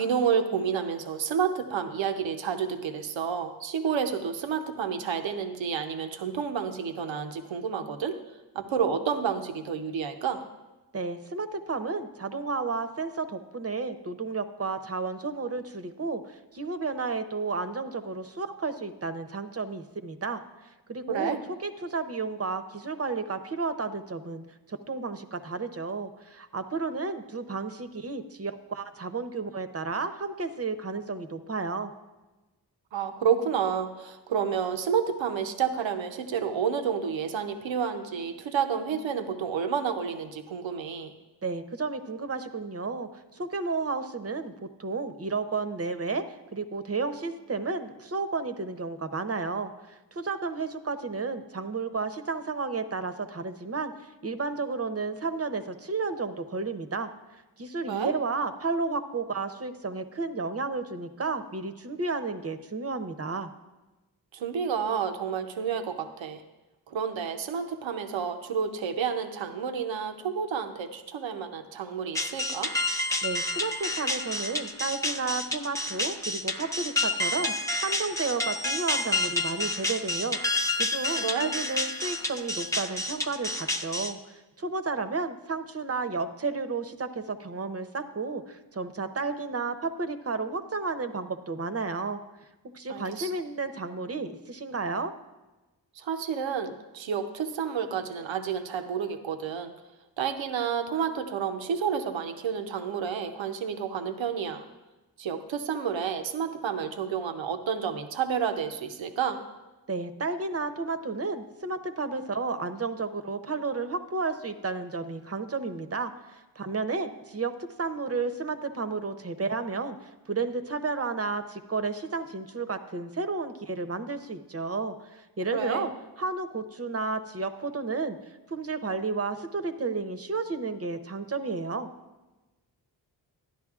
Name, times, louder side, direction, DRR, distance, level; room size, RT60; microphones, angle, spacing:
voice 1, 0.0-8.2 8.5-10.4 21.1-21.4 32.9-41.1 57.9-58.1 64.3-66.4 66.9-72.7 81.2-81.5 92.9-93.3 96.0-99.7 100.2-104.6 105.2-109.4 125.5-125.9, right 7 dB, 85° right, 6 dB, 0.7 m, -30 dB
voice 2, 10.9-20.4 20.9-21.4 21.6-24.4 24.7-31.9 41.4-44.5 44.8-46.2 46.5-49.7 50.1-57.1 57.6-63.5 73.2-77.5 77.8-92.2 92.7-95.1 109.9-120.0 120.3-125.9 126.2-128.2 128.5-131.9, right 4 dB, 35° right, 10 dB, 0.7 m, -32 dB
sound 1, 72.1-84.1, left 2 dB, 5° left, 0.7 m, -29 dB
12.5 x 10.0 x 2.4 m, 1.1 s
cardioid pair, 50°, 45 cm